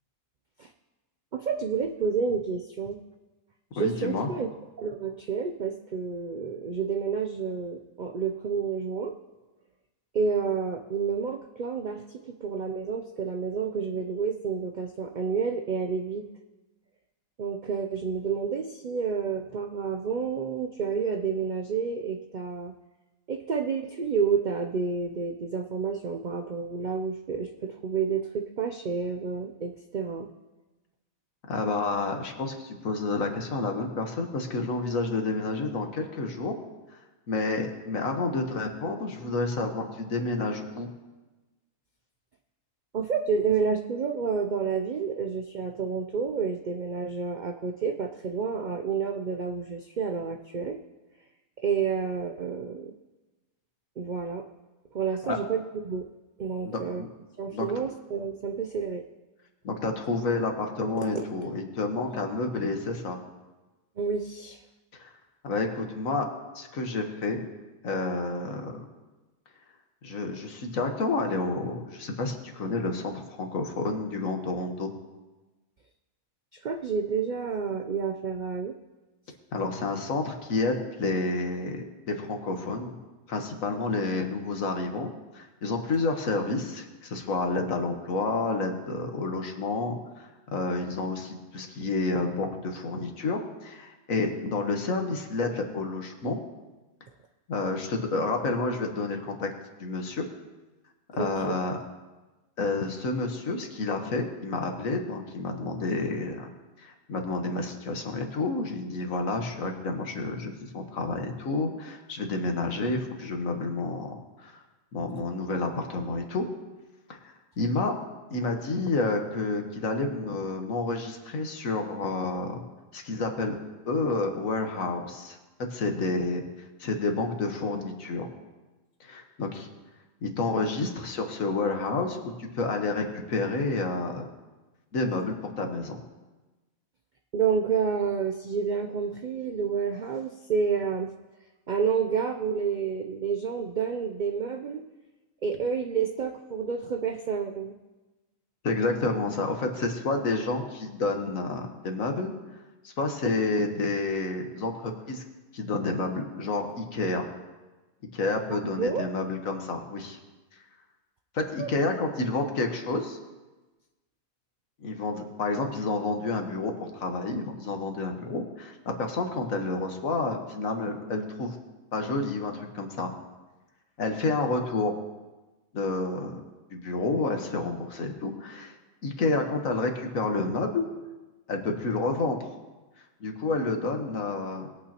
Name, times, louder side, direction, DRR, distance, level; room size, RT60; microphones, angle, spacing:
voice 1, 1.3-3.0 3.7-4.5 4.8-9.1 10.1-16.3 17.4-22.7 23.3-30.3 42.9-50.8 51.6-52.9 54.0-54.4 54.9-56.1 56.4-57.0 57.4-59.0 61.1-61.2 64.0-64.6 76.6-78.8 101.2-101.5 137.3-141.1 141.7-144.8 145.4-147.7 158.5-159.1 161.6-161.7, right 6 dB, 75° right, 5 dB, 0.4 m, -29 dB
voice 2, 3.8-4.3 31.5-36.5 37.3-40.9 55.2-55.4 56.6-57.1 57.5-57.7 59.6-63.2 65.0-65.1 65.4-66.3 66.5-67.4 67.8-68.8 70.0-73.1 73.4-74.9 79.5-82.9 83.3-96.4 97.5-99.5 99.8-100.2 101.1-101.8 102.6-106.5 106.8-114.6 114.9-116.5 117.1-117.2 117.6-118.0 118.3-122.6 122.9-123.6 123.8-125.4 125.7-126.4 126.8-128.3 129.0-129.7 130.2-134.3 134.9-136.0 148.6-152.3 152.8-155.2 155.5-157.3 158.1-160.2 161.3-163.2 164.8-171.6 171.9-173.1 174.0-174.9 175.7-176.4 176.7-178.7 179.0-180.9 181.5-182.4 183.2-184.7, left 3 dB, 65° left, 4 dB, 1.6 m, -29 dB
21.0 x 8.7 x 2.9 m, 1.2 s
omnidirectional pair, 1.5 m